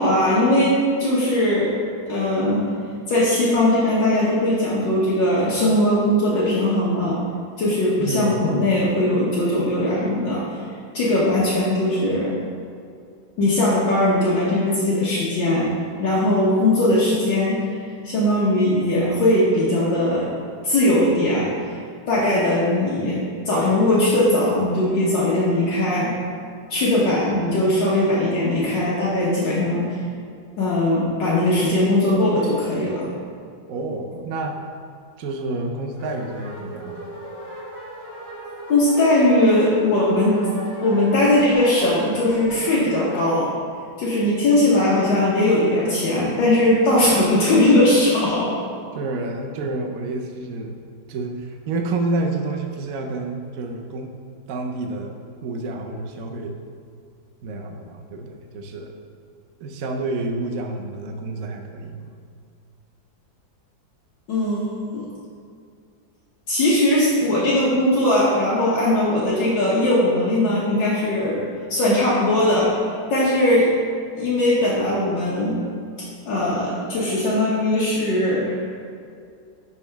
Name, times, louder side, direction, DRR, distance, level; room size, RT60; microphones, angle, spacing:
voice 1, 0.0-1.7 2.1-2.6 3.1-7.2 7.6-10.4 10.9-12.3 13.4-15.7 16.0-17.6 18.0-20.3 20.6-21.5 22.1-26.1 26.7-30.0 30.6-33.1 38.7-40.4 40.8-43.5 44.0-48.6 64.3-64.7 64.9-65.0 66.5-71.4 71.7-72.8 73.1-73.7 74.1-75.6 76.2-78.5, left 1 dB, 70° left, -7 dB, 1.7 m, -19 dB
voice 2, 8.0-8.3 33.7-34.6 35.2-37.0 48.9-50.8 51.1-54.1 54.5-55.2 55.4-56.6 57.4-59.0 59.6-62.1, right 2 dB, 65° right, 3 dB, 0.8 m, -29 dB
sound 1, 35.9-43.4, equal, 10° left, 1.6 m, -36 dB
10.5 x 4.1 x 3.4 m, 2.3 s
omnidirectional pair, 2.1 m